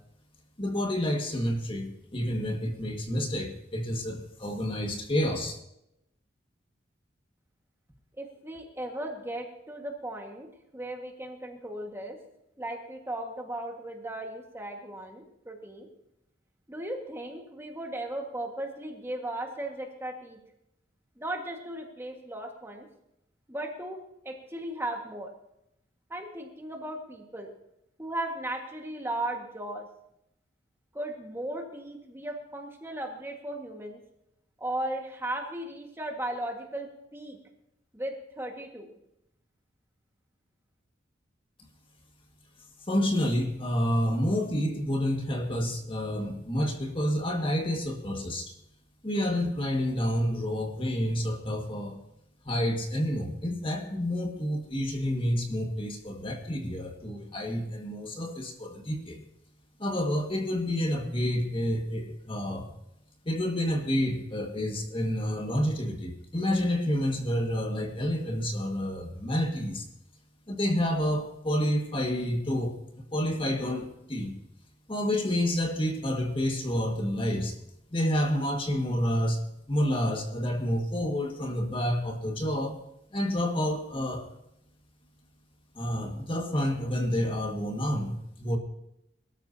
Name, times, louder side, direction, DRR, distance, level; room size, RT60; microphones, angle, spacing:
voice 1, 0.6-5.6 42.9-48.5 49.0-52.0 52.5-59.2 59.8-62.7 63.3-69.8 70.5-72.8 73.1-74.3 74.9-77.5 77.9-79.4 79.7-82.8 83.1-84.3 85.8-88.6, equal, 30° left, 3 dB, 1.9 m, -29 dB
voice 2, 8.2-12.2 12.6-15.9 16.7-20.4 21.2-22.9 23.5-24.0 24.2-25.3 26.1-27.5 28.0-29.9 30.9-34.0 34.6-37.4 37.9-38.9, right 1 dB, 15° right, 2 dB, 1.8 m, -36 dB
22.0 x 13.5 x 2.9 m, 0.82 s
head